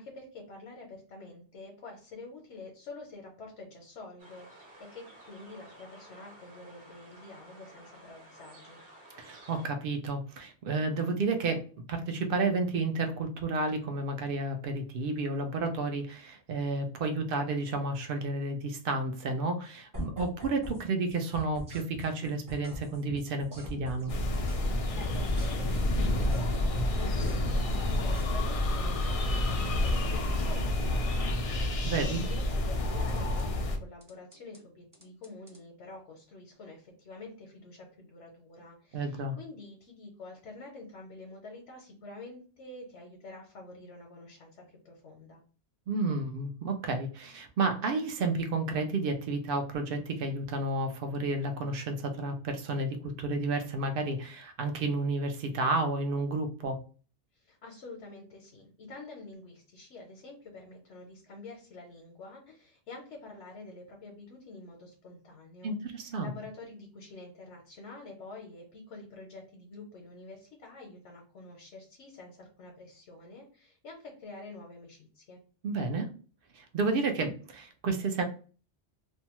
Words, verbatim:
Anche perché parlare apertamente può essere utile solo se il rapporto è già solido e che quindi l'altra persona accoglierebbe il dialogo senza però disagi. Ho capito. Ehm, devo dire che partecipare a eventi interculturali come magari aperitivi o laboratori, ehm, può aiutare diciamo a sciogliere le distanze, no, mhmm, oppure tu credi che sono più efficaci le esperienze condivise nel quotidiano? Beh, effettivamente ti dirò che molte esperienze collaborative aiutano a sciogliere le sole. Vedi? Eventi aperitivi o collaborazioni su obiettivi comuni però costruiscono effettivamente fiducia più duratura. Eh già. Quindi ti dico, alternare entrambe le modalità sicuramente ti aiuterà a favorire una conoscenza più profonda. Mh, okay. Ma hai esempi concreti di attività o progetti che aiutano a favorire la conoscenza tra persone di culture diverse, magari anche in università o in un gruppo? Assolutamente sì. I tandem linguistici, ad esempio, permettono di scambiarsi la lingua e anche parlare delle proprie abitudini in modo spontaneo. Interessante. Laboratori di cucina internazionale, poi, e piccoli progetti di gruppo in università aiutano a conoscersi senza alcuna pressione e anche a creare nuove amicizie. Bene. Devo dire che questi esempi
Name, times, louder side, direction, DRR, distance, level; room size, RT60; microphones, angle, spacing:
voice 1, 0.0-8.8 24.9-45.4 57.3-75.4, left 2 dB, 85° left, 0 dB, 1.0 m, -48 dB
sound 1, 4.2-9.7, right 1 dB, 45° right, 1.0 m, -53 dB
voice 2, 9.2-11.6 11.9-24.1 31.8-32.2 38.9-39.4 45.9-56.8 65.6-66.3 75.6-76.1 76.5-78.2, right 3 dB, 60° right, 5 dB, 0.7 m, -31 dB
sound 2, 19.9-20.8 21.1-24.6 24.9-28.3 33.1-33.4 34.0-34.6 34.9-35.6, left 1 dB, 20° right, 0.6 m, -43 dB
sound 3, 24.1-33.8, left 1 dB, 65° left, 0.3 m, -29 dB
2.7 x 2.2 x 2.9 m, 0.38 s
omnidirectional pair, 1.2 m